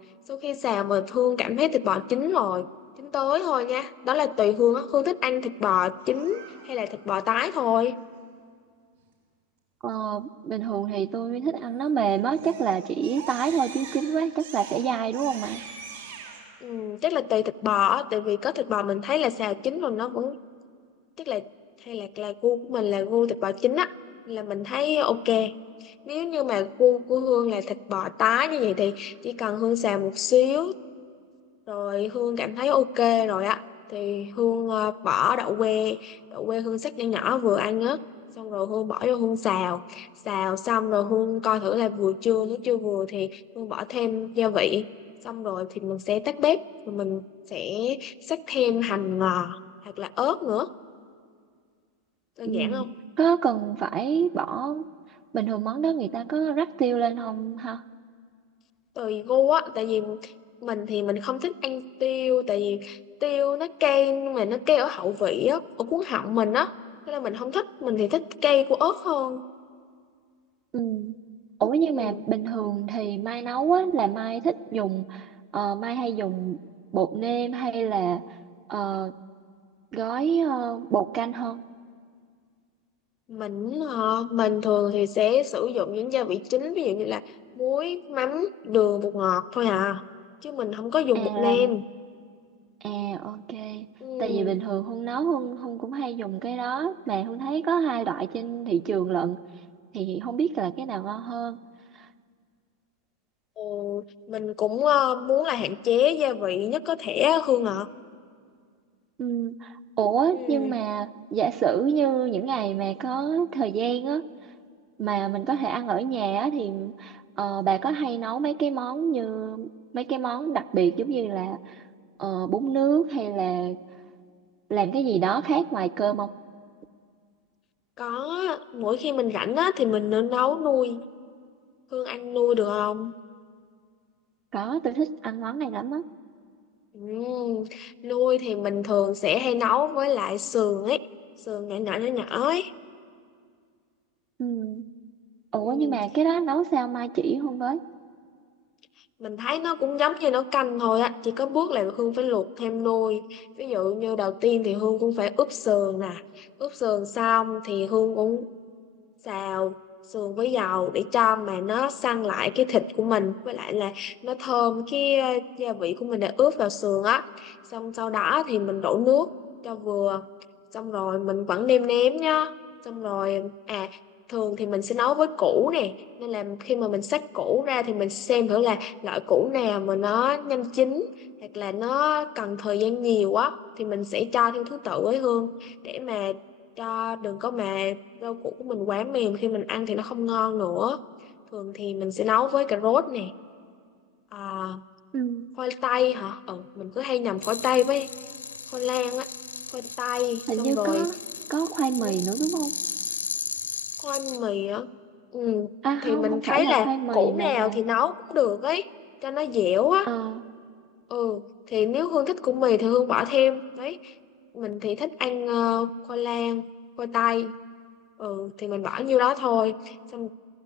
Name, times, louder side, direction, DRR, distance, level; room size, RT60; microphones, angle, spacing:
voice 1, 0.3-2.7 3.0-8.0 16.6-20.4 21.2-21.5 21.8-23.9 24.3-25.5 25.8-30.8 31.7-33.6 33.9-38.0 38.4-44.9 45.2-47.2 47.5-49.6 49.8-50.7 52.4-52.9 59.0-60.3 60.6-66.7 67.1-69.4 71.9-72.2 83.3-87.2 87.6-90.0 90.4-91.8 94.0-94.6 103.6-107.9 110.3-110.8 128.0-131.0 131.9-133.1 136.9-141.0 141.5-142.7 145.6-146.0 149.2-158.5 159.2-159.8 160.1-169.3 169.6-170.3 170.7-172.6 172.8-174.0 174.3-181.1 181.4-186.4 186.8-191.0 191.5-193.3 194.3-194.8 195.6-198.1 198.7-199.3 199.7-201.1 202.0-202.2 204.0-204.9 205.3-205.7 206.0-208.9 209.2-210.1 211.1-214.1 214.5-216.7 217.0-217.6 218.2-220.3, left 11 dB, 30° left, 19 dB, 0.6 m, -25 dB
Crying sobbing, 6.0-6.9 11.6-11.9 12.3-16.4, right 7 dB, 65° right, 6.7 m, -42 dB
voice 2, 9.8-15.6 52.4-52.9 53.2-54.8 55.3-57.8 70.7-71.1 71.6-76.6 76.9-78.2 78.7-79.2 79.9-81.6 91.1-91.8 92.8-93.9 94.2-99.4 99.9-101.6 109.2-114.2 115.0-119.7 119.9-121.7 122.2-123.8 124.7-126.3 134.5-136.0 144.4-144.8 145.5-147.8 195.1-195.5 200.5-201.2 201.5-202.7 205.8-207.8 210.1-210.4, right 8 dB, 30° right, 11 dB, 0.7 m, -27 dB
sound 1, 197.4-204.4, left 5 dB, 75° left, 0.8 m, -35 dB
27.5 x 16.5 x 9.8 m, 2.1 s
figure-of-eight pair, 90°, 0 cm